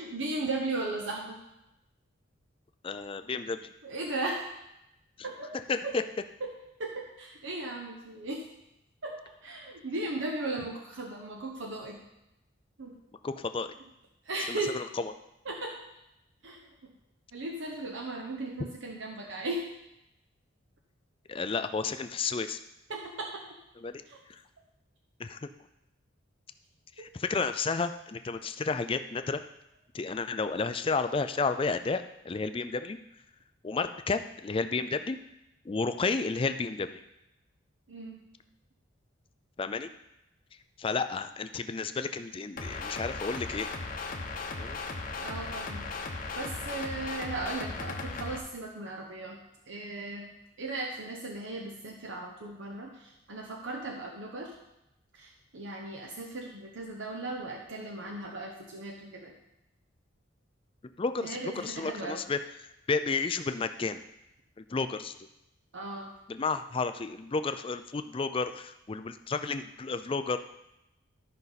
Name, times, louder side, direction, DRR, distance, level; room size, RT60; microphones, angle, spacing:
voice 1, 0.0-1.4 3.8-4.4 5.2-5.5 5.8-5.9 6.8-8.5 9.0-9.1 9.4-12.0 12.8-13.0 14.2-14.8 15.4-15.8 16.4-16.6 17.3-19.6 22.9-23.4 24.1-24.2 37.9-38.2 45.2-46.1 46.4-49.4 49.7-50.3 50.6-54.5 55.1-59.3 61.2-62.2 65.7-66.1, right 2 dB, 70° right, 0 dB, 0.9 m, -37 dB
voice 2, 2.8-3.7 5.7-6.0 13.2-13.7 14.4-15.1 18.6-18.7 21.3-22.6 23.8-24.0 24.3-24.4 25.2-25.5 27.0-29.4 29.9-33.0 33.6-35.2 35.7-37.0 39.6-39.9 40.8-43.7 44.6-44.8 60.8-62.4 62.9-64.0 64.6-65.1 66.3-70.4, left 4 dB, 25° left, 10 dB, 0.4 m, -32 dB
sound 1, 42.6-48.4, left 3 dB, 40° left, 0.9 m, -37 dB
13.0 x 5.4 x 4.1 m, 0.89 s
head